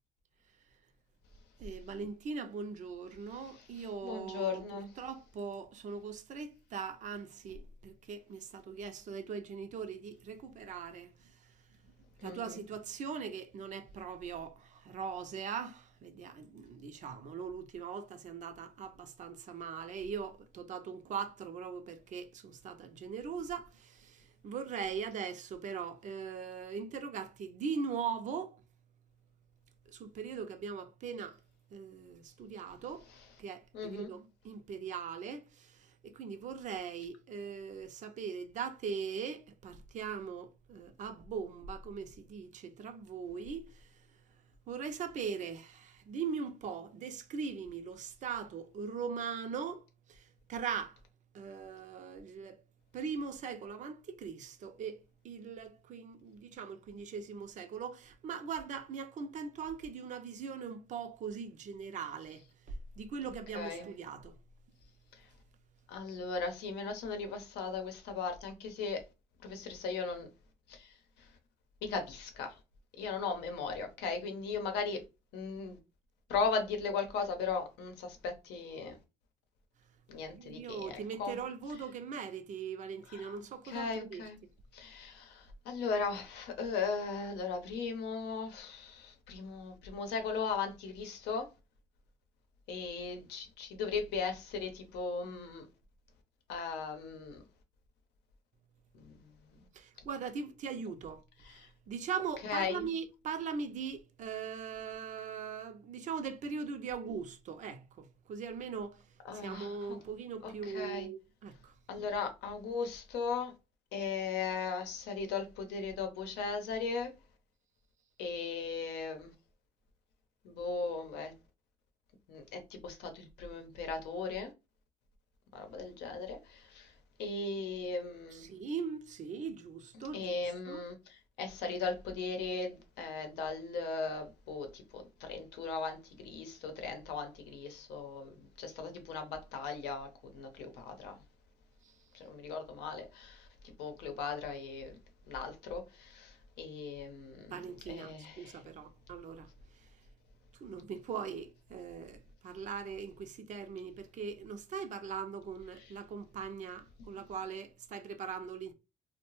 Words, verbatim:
Eh, Valentina, buongiorno. Io Buongiorno. purtroppo sono costretta, anzi, perché mi è stato chiesto dai tuoi genitori di recuperare la tua Mhm. situazione che non è proprio rosea, vedia- diciamolo, l'ultima volta sei andata abbastanza male. Io ti ho dato un quattro proprio perché sono stata generosa. Vorrei adesso però eh, interrogarti di nuovo sul periodo che abbiamo appena eh, studiato, che è Mhm. periodo imperiale, e quindi vorrei eh, sapere da te, partiamo eh, a bomba, come si dice tra voi, vorrei sapere, dimmi un po', descrivimi lo stato romano tra eh, il primo secolo avanti Cristo e il, quin- diciamo, il quindicesimo secolo, ma guarda, mi accontento anche di una visione un po' così generale di quello che Ok. abbiamo studiato. Allora, sì, me la sono ripassata questa parte, anche se, professoressa, io non mi capisca. Io non ho memoria, ok? Quindi io magari mh, provo a dirle qualcosa, però non si aspetti niente di che, Io ti ecco. metterò il voto che meriti, Valentina, non so Ok, cos'altro ok. dirti. Allora, eh, allora, primo, primo, primo secolo avanti Cristo e ci, ci dovrebbe essere tipo mm, ehm, mm, Guarda, ti, ti aiuto. ok, Diciamo, parlami, parlami di, eh, diciamo del periodo di Augusto, ecco, così almeno siamo ah, un pochino ok. più, ecco. Allora, Augusto è salito al potere dopo Cesare e boh, beh, è tipo stato il primo imperatore, una roba del genere. E, mm, Sì, sì, giusto, e, giusto. mm, è salito al potere eh, dal boh, tipo trentuno avanti Cristo, trenta avanti Cristo. C'è stata tipo una battaglia con Cleopatra, se non mi ricordo male, tipo Cleopatra e l'altro. E, mm, Valentina, eh, scusa però, allora, tu non mi puoi eh, parlare in questi termini perché non stai parlando con la compagna con la quale stai preparando l'intervista.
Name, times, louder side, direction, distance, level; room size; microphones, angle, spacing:
voice 1, 1.6-11.3 12.2-28.6 29.9-31.4 31.7-33.1 33.4-43.9 44.7-49.8 50.1-51.0 51.3-52.6 52.9-64.3 80.3-84.2 99.7-109.0 109.3-111.7 128.3-130.4 130.7-130.8 141.8-141.9 147.5-149.5 150.6-158.7, right 6 dB, 45° right, 0.5 m, -41 dB
voice 2, 3.3-4.9 12.2-12.6 33.7-34.1 63.5-63.9 65.1-65.3 65.9-69.1 69.4-70.3 70.7-71.3 71.8-72.6 73.0-75.0 75.3-75.8 76.3-79.0 80.1-81.4 83.1-84.4 84.7-91.5 92.7-95.7 96.5-97.4 98.9-99.3 101.4-101.7 102.4-102.9 109.2-110.0 110.4-111.1 111.9-113.5 113.9-117.1 118.2-119.3 120.4-121.3 122.3-124.5 125.5-126.9 127.2-128.5 129.9-141.2 142.1-145.0 145.2-147.6 147.9-148.6 155.7-155.9, left 5 dB, 85° left, 0.7 m, -38 dB
2.6 x 2.1 x 2.9 m
cardioid pair, 110°, 17 cm